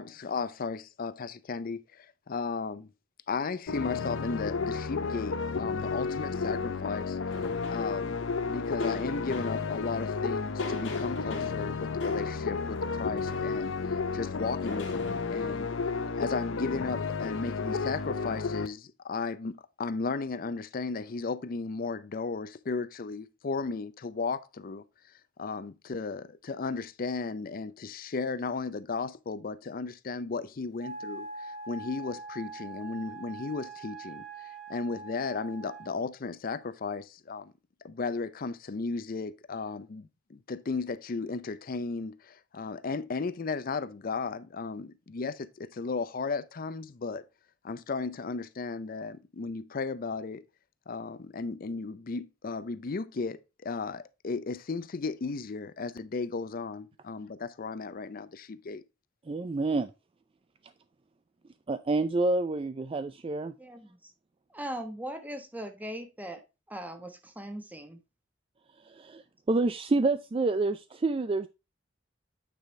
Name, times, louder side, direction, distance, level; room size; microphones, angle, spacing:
voice 1, 0.0-2.9 3.3-7.2 7.7-8.2 8.5-13.7 14.1-15.7 16.2-24.8 25.4-37.5 37.8-47.3 47.6-50.5 50.9-58.8, left 4 dB, 45° left, 0.5 m, -35 dB
sound 1, 3.7-18.7, left 4 dB, 90° left, 0.6 m, -32 dB
sound 2, 7.3-15.5, left 3 dB, 65° left, 1.8 m, -42 dB
Wind instrument woodwind instrument, 30.8-36.0, right 3 dB, 55° right, 3.4 m, -43 dB
voice 2, 59.3-59.9 61.7-63.5 68.8-71.5, right 3 dB, 30° right, 0.4 m, -28 dB
voice 3, 63.6-64.1 64.5-66.4 66.7-68.0, right 1 dB, 10° right, 1.1 m, -39 dB
9.0 x 5.0 x 3.2 m
head